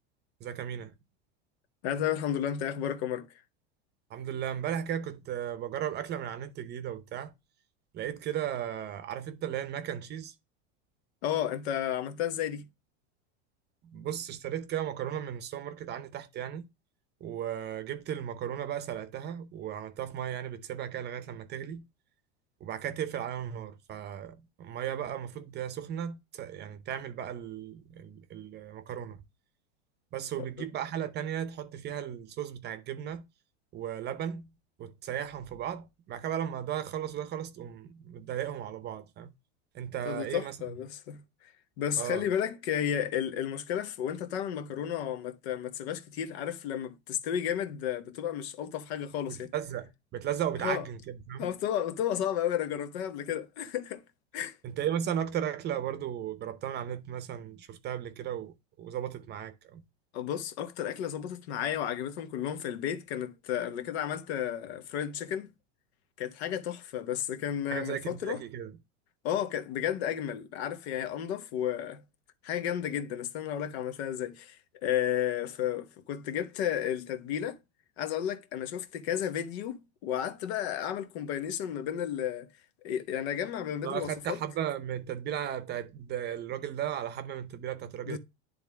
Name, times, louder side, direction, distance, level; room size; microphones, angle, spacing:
voice 1, 0.4-0.9 4.1-7.3 7.9-10.3 13.8-16.7 17.2-21.9 22.6-29.2 30.1-33.3 33.7-34.5 34.8-39.3 39.7-40.8 42.0-42.3 49.3-51.5 54.6-59.8 67.7-68.8 83.8-88.2, right 10 dB, 30° right, 0.7 m, -36 dB
voice 2, 1.8-3.3 11.2-12.7 40.1-41.5 41.8-49.5 50.6-50.8 51.4-54.0 54.3-54.6 60.1-65.5 66.2-68.4 69.2-72.0 72.4-77.6 78.0-82.5 82.8-84.4 88.1-88.2, left 10 dB, 70° left, 1.1 m, -32 dB
10.5 x 3.6 x 3.4 m
supercardioid pair, 135°, 34 cm